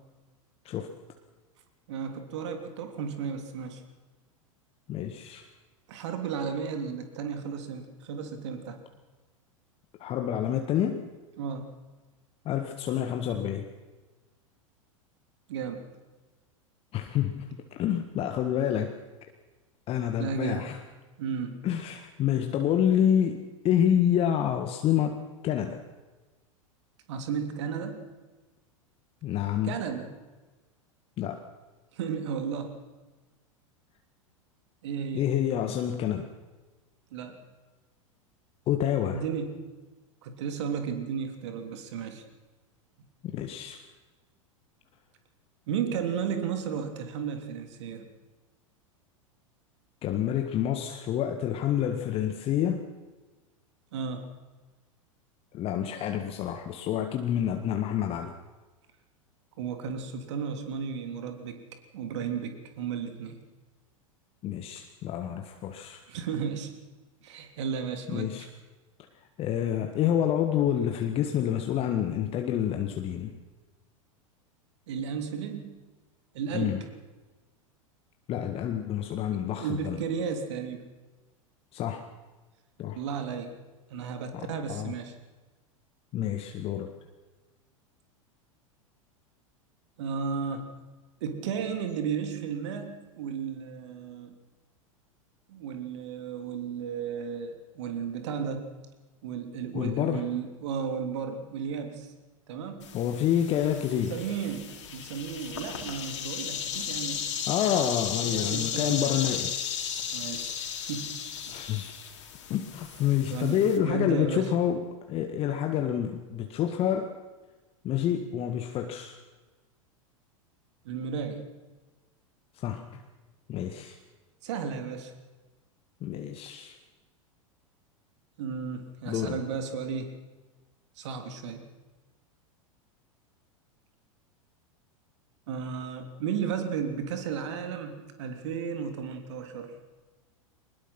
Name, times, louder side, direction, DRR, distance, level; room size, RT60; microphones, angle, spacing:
voice 1, 1.9-3.8 5.9-8.8 11.4-11.7 15.5-15.8 20.2-20.7 21.2-21.6 27.1-28.0 29.6-30.1 31.9-32.7 34.8-35.3 37.1-37.4 39.1-39.7 40.2-42.2 45.7-48.1 53.9-54.2 59.6-61.6 61.9-63.4 66.1-66.8 67.2-68.3 74.9-75.8 76.3-76.8 79.6-80.9 82.9-83.5 83.9-85.1 90.0-90.7 91.2-94.3 95.5-98.7 99.2-102.1 102.5-102.9 103.9-107.3 108.2-109.2 110.1-111.2 111.5-111.6 113.3-114.5 120.8-121.5 124.4-125.1 128.4-130.1 131.0-131.6 135.5-139.7, right 6 dB, 55° right, 6 dB, 3.3 m, -34 dB
voice 2, 4.9-5.5 10.0-11.0 12.4-13.7 16.9-19.0 19.9-20.8 21.6-25.2 25.4-25.8 29.2-29.8 31.2-31.4 35.1-36.3 38.7-39.2 43.2-43.8 50.0-52.9 55.5-58.3 64.4-66.0 68.1-68.5 69.4-73.3 76.5-76.8 78.3-80.0 81.7-82.0 82.8-83.0 84.3-84.9 86.1-86.9 99.7-100.3 102.9-104.3 107.5-109.5 111.5-111.8 112.5-117.1 117.8-119.2 122.6-123.0 123.5-124.0 126.0-126.8 129.1-129.4, left 10 dB, 35° left, 6 dB, 1.6 m, -28 dB
sound 1, 102.8-113.8, left 8 dB, 60° left, 3.7 m, -35 dB
24.0 x 20.5 x 5.9 m, 1.2 s
figure-of-eight pair, 90°, 17 cm